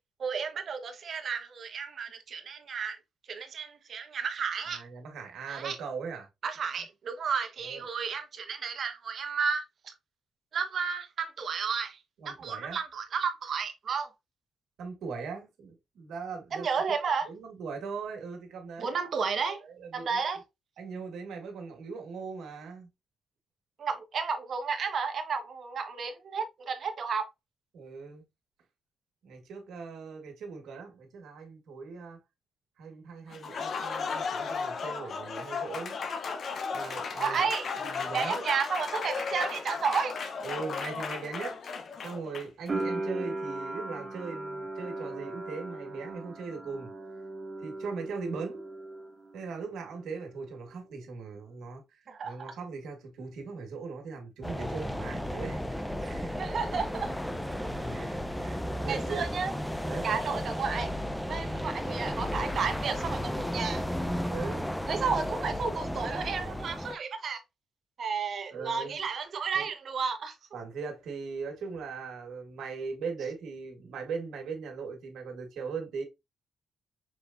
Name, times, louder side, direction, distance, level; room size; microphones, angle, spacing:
voice 1, 0.2-3.0 3.3-4.8 5.5-5.7 6.4-9.9 10.5-12.0 12.2-14.1 16.5-17.3 18.8-19.6 19.9-20.4 23.8-27.2 37.1-37.7 38.1-40.2 52.1-52.5 56.4-57.1 58.9-59.5 60.0-60.9 61.3-63.8 64.9-67.4 68.0-70.3, right 5 dB, 60° right, 1.2 m, -32 dB
voice 2, 4.7-6.3 7.6-7.8 12.2-12.8 14.8-16.8 17.2-18.9 19.4-20.2 20.8-22.9 27.7-28.2 29.2-32.2 32.8-36.0 36.7-37.4 37.8-38.4 40.4-41.6 42.0-46.9 47.6-48.6 49.3-56.4 57.9-59.2 59.8-60.1 61.3-61.6 64.3-64.7 68.5-69.0 69.5-69.7 70.5-76.0, right 5 dB, 80° right, 1.6 m, -40 dB
Applause, 33.3-42.7, left 5 dB, 60° left, 0.8 m, -35 dB
sound 1, 42.7-49.5 49.7-50.6, right 2 dB, 35° right, 1.4 m, -38 dB
sound 2, 54.4-67.0, equal, 5° left, 0.6 m, -34 dB
6.0 x 3.3 x 2.6 m
cardioid pair, 85°, 0 cm